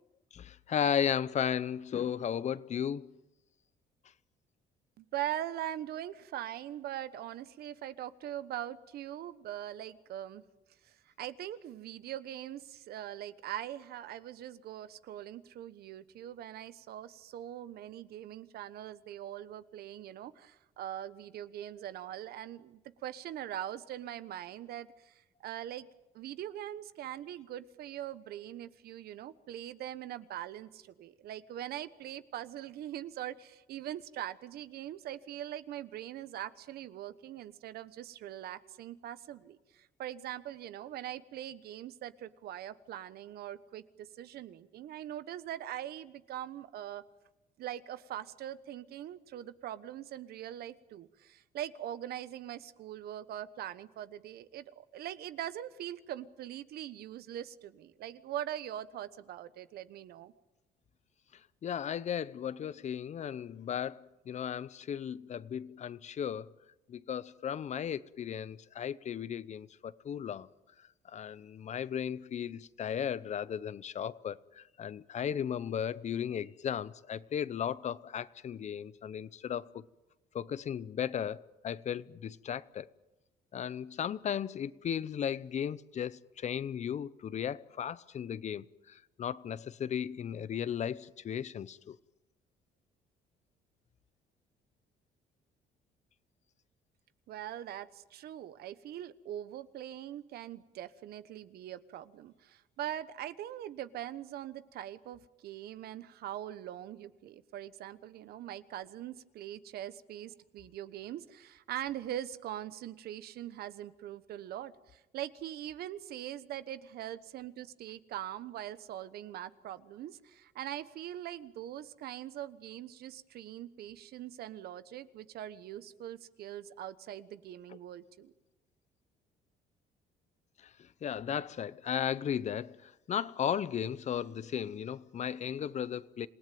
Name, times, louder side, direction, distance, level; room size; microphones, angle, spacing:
voice 1, 0.3-3.1 61.6-66.5 66.9-70.5 71.0-79.9 80.3-82.9 83.5-92.0 130.6-136.3, left 8 dB, 45° left, 0.8 m, -35 dB
voice 2, 5.0-10.4 10.8-25.9 26.1-47.0 47.6-60.3 97.3-128.3, right 12 dB, 70° right, 1.2 m, -42 dB
27.0 x 18.0 x 9.2 m
cardioid pair, 115°, 17 cm